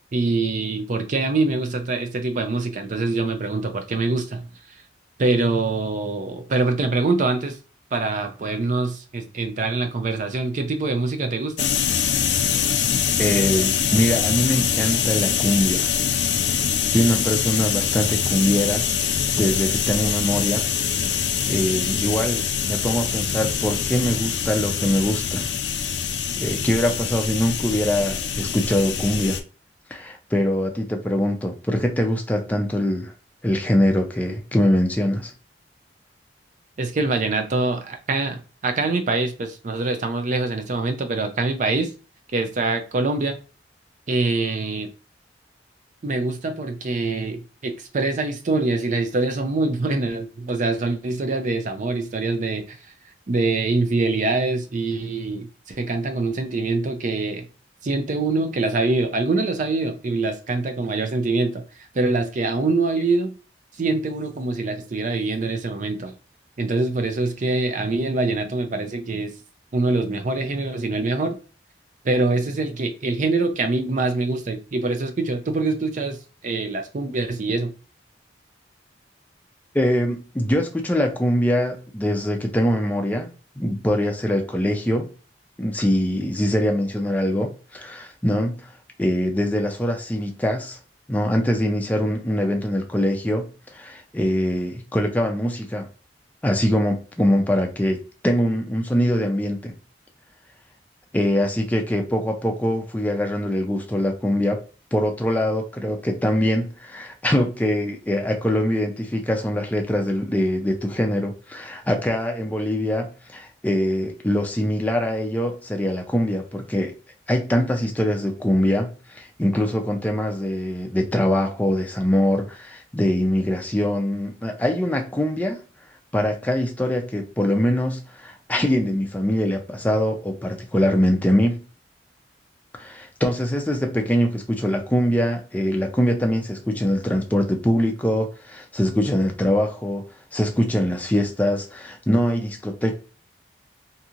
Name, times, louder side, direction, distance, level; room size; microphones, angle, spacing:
voice 1, 0.1-4.5 5.2-7.6 7.9-11.7 36.8-41.9 42.3-43.4 44.1-44.9 46.0-52.6 53.3-57.5 57.8-61.6 61.9-63.3 63.8-66.1 66.6-69.3 69.7-71.4 72.0-76.2 76.4-77.7, right 3 dB, 45° right, 0.5 m, -24 dB
sound 1, 11.6-29.4, left 8 dB, 75° left, 0.4 m, -24 dB
voice 2, 13.2-15.9 16.9-20.7 21.5-25.5 26.4-29.4 29.9-33.1 33.4-35.3 79.7-83.3 83.6-85.1 85.6-88.6 89.0-90.8 91.1-95.9 96.4-99.7 101.1-104.6 104.9-116.9 117.3-125.6 126.1-131.6 132.7-140.0 140.3-143.0, equal, 10° left, 0.4 m, -23 dB
2.9 x 2.7 x 2.4 m
head